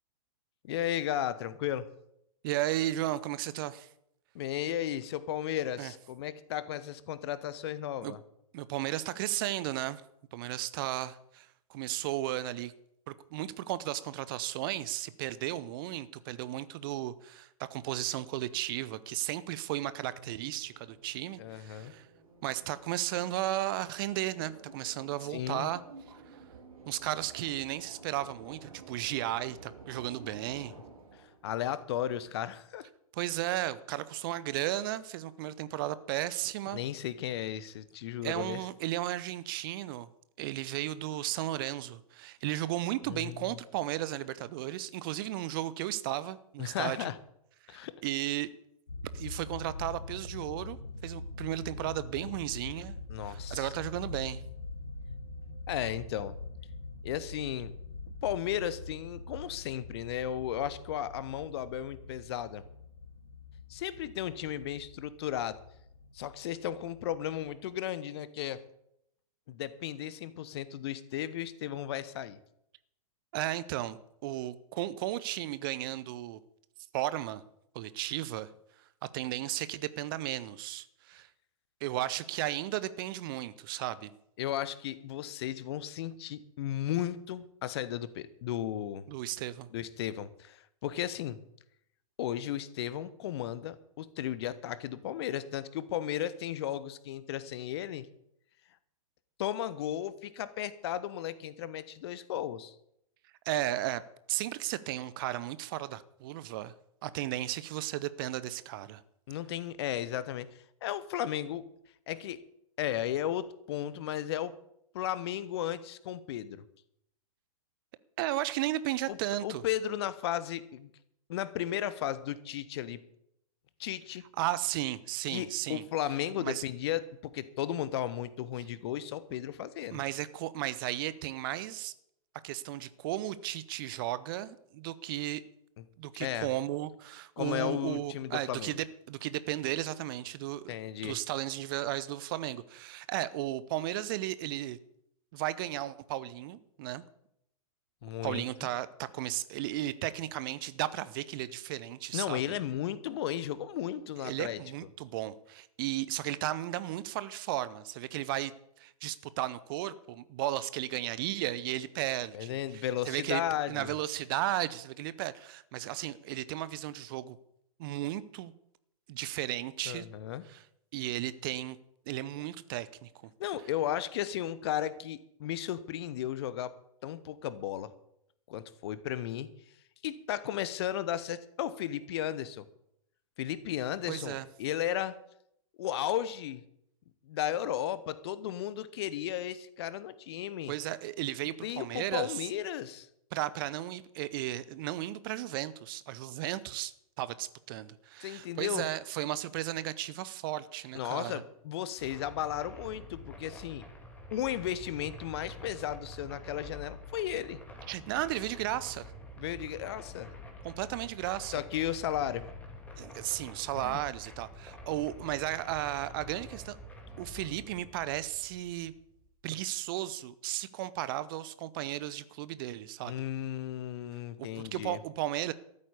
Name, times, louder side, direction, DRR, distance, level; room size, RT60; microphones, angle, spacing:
voice 1, 0.6-1.8 4.3-8.2 21.4-21.9 25.3-25.7 31.4-32.9 36.7-38.6 43.1-43.5 46.6-47.1 47.7-47.9 53.1-53.7 55.7-56.3 57.0-57.7 58.2-62.6 63.7-65.6 66.1-68.6 69.5-72.4 84.4-89.0 89.7-91.4 92.2-98.1 99.4-102.7 109.3-110.5 110.8-111.6 112.1-112.4 112.8-114.5 114.9-116.6 119.1-120.9 121.3-123.0 123.8-124.2 125.3-130.0 136.1-136.5 137.4-138.8 140.7-141.2 148.0-148.4 152.1-154.6 162.3-163.9 169.9-170.4 173.4-176.7 177.0-177.9 178.5-179.5 180.0-182.6 183.4-185.1 185.8-186.6 187.3-190.7 191.6-193.1 198.2-198.9 200.9-203.8 204.3-207.6 209.4-210.3 211.5-212.4 213.8-214.0 223.0-225.0, left 11 dB, 45° left, 16 dB, 1.0 m, -34 dB
voice 2, 2.4-3.9 5.8-5.9 8.0-8.2 8.5-10.0 10.3-12.7 13.1-22.1 22.4-25.8 26.9-30.7 33.1-36.8 38.2-40.1 40.4-47.1 47.7-48.5 49.1-50.8 51.0-53.0 53.2-54.4 73.3-76.4 76.9-77.4 77.7-78.5 79.1-81.3 81.8-84.1 89.1-89.7 103.5-104.0 104.3-106.7 107.0-109.0 118.2-119.6 124.4-125.8 126.4-126.6 129.9-131.9 132.4-135.4 136.0-140.7 141.0-144.8 145.3-147.0 148.2-152.4 154.2-158.5 158.8-163.4 163.7-167.4 167.8-168.5 169.1-170.1 170.4-170.6 170.9-171.8 172.1-173.3 184.1-184.5 190.7-192.4 193.3-201.4 207.9-209.1 210.6-211.5 213.0-216.8 217.2-218.9 219.4-223.1 224.4-225.5, right 15 dB, 35° right, 16 dB, 0.7 m, -34 dB
sound 1, 20.0-31.5, right 4 dB, 65° right, 2.8 m, -52 dB
sound 2, 48.9-67.6, left 3 dB, 75° left, 2.4 m, -44 dB
sound 3, 202.0-219.3, left 1 dB, 10° left, 2.7 m, -48 dB
13.5 x 8.6 x 8.4 m, 0.74 s
figure-of-eight pair, 110°, 19 cm